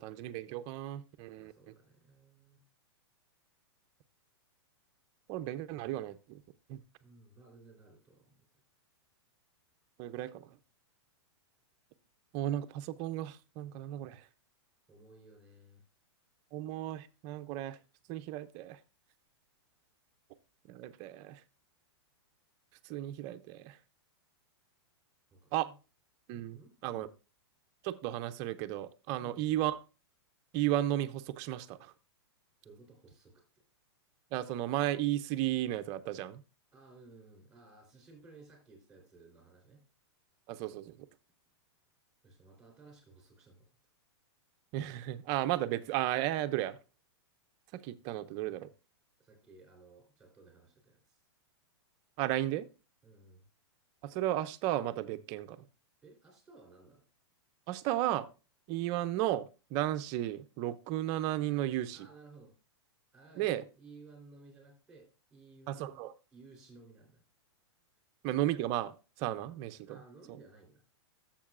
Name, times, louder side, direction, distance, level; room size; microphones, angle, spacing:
voice 1, 0.0-1.5 5.3-6.4 6.7-6.8 10.0-10.5 12.3-14.2 16.5-17.8 18.1-18.8 20.7-21.4 22.9-23.8 25.5-25.7 26.3-27.1 27.8-29.8 30.5-31.9 34.3-36.4 40.5-41.0 44.7-46.8 47.7-48.7 52.2-52.7 54.0-55.7 57.7-58.3 58.7-62.0 63.4-63.6 65.7-66.1 68.2-70.0, right 14 dB, 25° right, 0.4 m, -34 dB
voice 2, 1.4-2.6 7.0-8.4 14.9-15.8 25.3-25.8 26.5-27.1 29.2-29.5 32.6-33.3 36.7-39.8 42.2-43.7 49.2-51.2 53.0-53.5 56.0-57.0 61.9-62.5 63.1-66.1 66.3-67.2 69.9-70.8, right 3 dB, 5° right, 3.4 m, -57 dB
12.0 x 7.2 x 2.4 m
supercardioid pair, 165°, 14 cm